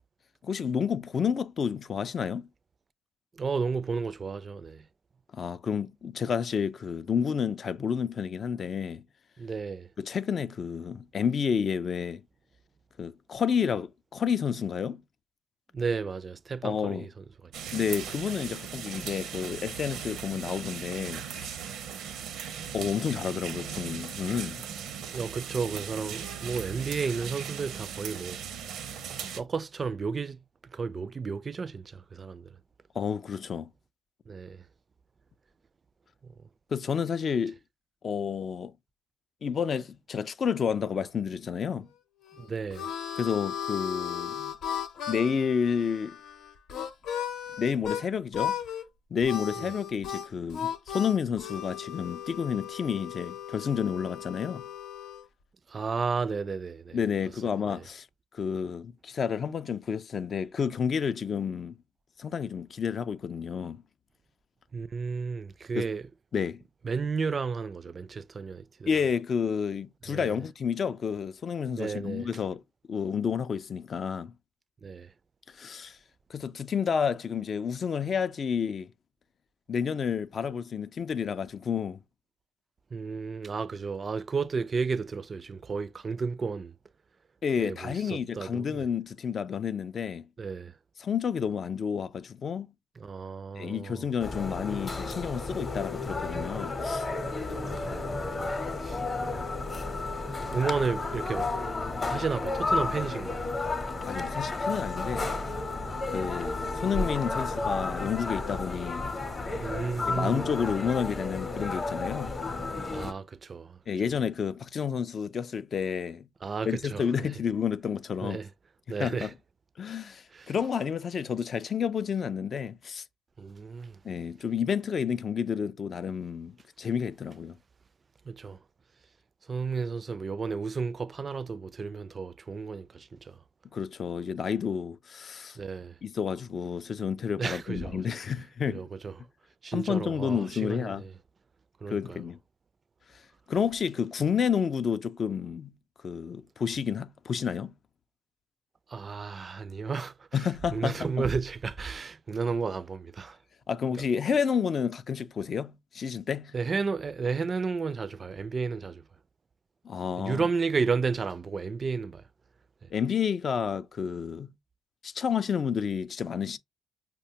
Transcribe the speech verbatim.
혹시 농구 보는 것도 좀 좋아하시나요? 어 농구 보는 거 좋아하죠. 네. 아, 그럼 제가 사실 그 농구는 잘 모르는 편이긴 한데 네. 그 최근에 그 엔비에이에 왜 그 커리라 커리 선수인가요? 네 맞아요. 스테판 커리 어, 선수가 있죠. 네, 그분은 이제 가끔씩 이제 그 에스엔에스 보면 나오던데 어, 엄청 잘하더라고요, 그분은. 어 그쵸. 그 사람 뭐 엔비에이에 있는 선수들 다 거의 뭐 서커스처럼 묘기 거의 묘기 묘기죠 진짜 그 사람들은. 어, 그렇죠. 네. 어, 그래서 저는 이제 사실 어, 이번에 제가 축구를 좋아한다고 말씀드렸잖아요. 네. 그래서 그 내일 내일 모레 새벽이죠. 내일 모레 네. 새벽에 이제 그 손흥민 선수가 지금 뛰고 있는 팀이 이제 결승전에 올라갔잖아요. 아 네네네네. 네네, 그거 봤어요. 아마 네. 그 기사를 한 번쯤 보셨을 텐데 그 경기를 지금 상당히 좀 기대를 하고 있거든요. 음 그래서 그게 네, 맨유랑 하는 거죠. 맨체스터 유나이티드랑. 예, 그 둘 다 영국 네. 팀이죠. 그 손흥민 선수가 지금 네네. 영국에서 어, 운동을 하고 있으니까. 네. 그래서 두 팀 다 지금 이제 우승을 해야지 내년을 바라볼 수 있는 팀들이라 가지고 음, 아, 그죠. 아, 그것도 그 얘기도 들었어요. 지금 거의 강등권에 예, 뭐 다행히 이제 있었다고. 네. 강등은 두 팀 다 면했는데 네. 성적이 너무 안 좋아가지고 네, 이 아, 결승전에 좀 많이 이제 신경을 쓰고 있다라고 들었거든요. 응원을 이렇게 하시나 봐요. 토트넘 팬이신가요? 아니요, 사실 팬은 아닌데 그 손흥민 선수가 영국에 있다 보니 이게 음, 마음적으로 응원하게 되는 그런 게 있잖아요. 아, 그쵸. 예, 예전에 그 박지성 선수 뛰었을 때 아, 맨체스터 그쵸. 네. 유나이티드 응원했던 것처럼 네. 네네. 그런 거 아니면 사실 저도 잘 챙겨보지는 않는데 음, 예, 좀 이벤트가 있는 경기들은 또 나름 그 재미가 있더라고요. 그쵸. 손흥민 선수 뭐 요번에 우승컵 하나라도 뭐 들으면 더 좋은 거니까, 진짜. 그렇죠. 이제 나이도 네. 있어가지고 슬슬 은퇴를 바라보는 그죠. 나이인데 그죠, 그죠. 한 번 진짜로, 정도는 아, 우승을 시간, 해야 네. 그러니까요. 그러니까요. 그럼 혹시 그 국내 농구도 조금 그 보시긴 하, 보시나요? 아, 아니요. 국내 농구는 제가, 국내 농구는 안 봅니다. 아, 그럼 그러니까, 혹시 해외 농구는 가끔씩 보세요? 시즌 때? 네, 해외, 농- 네, 해외 농구는 자주 봐요. 엔비에이는 자주 봐요. 아, 유럽 리그 이런 데는 잘 안 보고 엔비에이는 봐요. 네. 엔비에이가 그 시청하시는 분들이 진짜 많으시,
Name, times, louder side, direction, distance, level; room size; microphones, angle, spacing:
voice 1, 0.4-2.5 5.3-9.0 10.0-12.2 13.0-15.0 16.6-17.1 17.7-21.5 22.7-24.6 32.9-33.7 36.7-37.6 38.0-38.7 39.4-41.9 43.2-44.5 45.1-46.2 47.6-48.6 49.1-54.7 56.9-58.1 58.3-61.8 62.2-63.8 65.8-65.9 66.3-66.6 68.9-72.6 72.9-74.3 75.5-76.0 76.3-78.9 79.7-82.0 87.4-90.3 91.0-92.7 93.5-97.1 104.0-105.3 106.1-109.1 110.0-112.3 113.9-116.3 116.6-118.4 119.0-119.3 119.8-123.0 124.0-127.6 133.7-135.6 136.0-138.9 139.7-141.0 141.9-142.4 143.1-143.2 143.5-145.8 146.0-147.7 150.3-151.1 153.7-156.5 159.8-160.5 162.9-164.5 165.0-166.6, left 7 dB, 50° left, 0.3 m, -30 dB
voice 2, 3.3-4.9 9.4-9.9 15.7-17.7 25.1-28.7 29.3-30.4 30.7-32.6 34.3-34.7 36.2-36.3 42.3-42.9 49.6-49.7 55.7-57.0 57.4-57.8 64.7-66.1 66.8-68.9 70.1-70.4 71.7-72.3 74.8-75.1 82.9-86.7 87.6-88.9 90.4-90.8 93.0-94.1 97.5-98.5 98.8-99.5 100.4-101.8 102.1-103.5 105.8-106.0 109.6-110.5 112.9-113.8 116.4-117.3 118.2-118.5 118.9-119.3 120.3-120.5 123.4-124.0 128.2-128.6 129.4-133.4 135.6-136.0 137.4-138.1 138.6-139.1 139.6-141.1 141.8-142.2 148.9-153.4 153.9-154.0 156.5-159.0 160.2-162.3 162.8-162.9, right 5 dB, 35° right, 0.3 m, -33 dB
sound 1, 17.5-29.4, right 8 dB, 80° right, 0.6 m, -38 dB
Harmonica, 42.2-48.0 48.3-48.8 49.2-55.2, left 9 dB, 75° left, 0.7 m, -36 dB
sound 2, 94.2-113.1, left 3 dB, 30° left, 0.7 m, -32 dB
5.0 x 2.2 x 2.7 m
cardioid pair, 90°, 0 cm